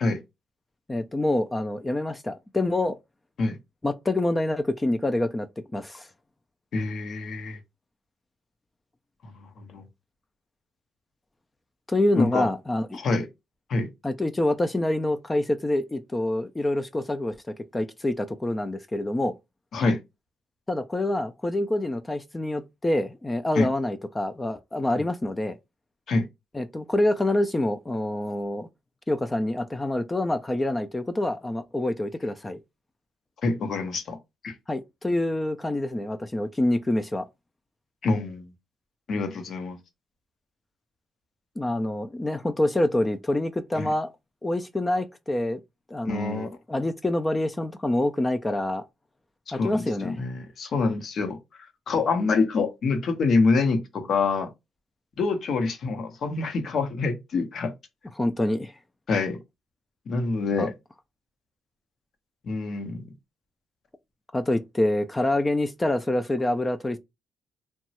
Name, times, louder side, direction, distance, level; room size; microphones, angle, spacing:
voice 1, 0.9-3.0 3.8-6.1 11.9-13.0 14.0-19.3 20.7-25.6 26.5-28.7 29.1-32.6 34.7-37.3 41.6-44.1 44.4-45.6 45.9-48.8 49.5-50.2 58.2-58.7 60.6-60.7 64.3-67.0, left 1 dB, 20° left, 0.3 m, -26 dB
voice 2, 6.7-7.6 9.2-9.8 12.2-12.5 12.9-13.3 13.7-13.9 19.7-20.0 23.6-23.7 25.0-25.1 26.1-26.3 33.4-34.2 34.4-34.5 38.0-38.5 39.1-39.8 43.8-43.9 46.0-46.6 49.6-51.4 51.9-54.5 55.2-57.7 59.1-59.4 60.1-60.7 62.4-63.1, left 3 dB, 60° left, 0.8 m, -26 dB
3.0 x 2.2 x 2.8 m
cardioid pair, 90°, 0 cm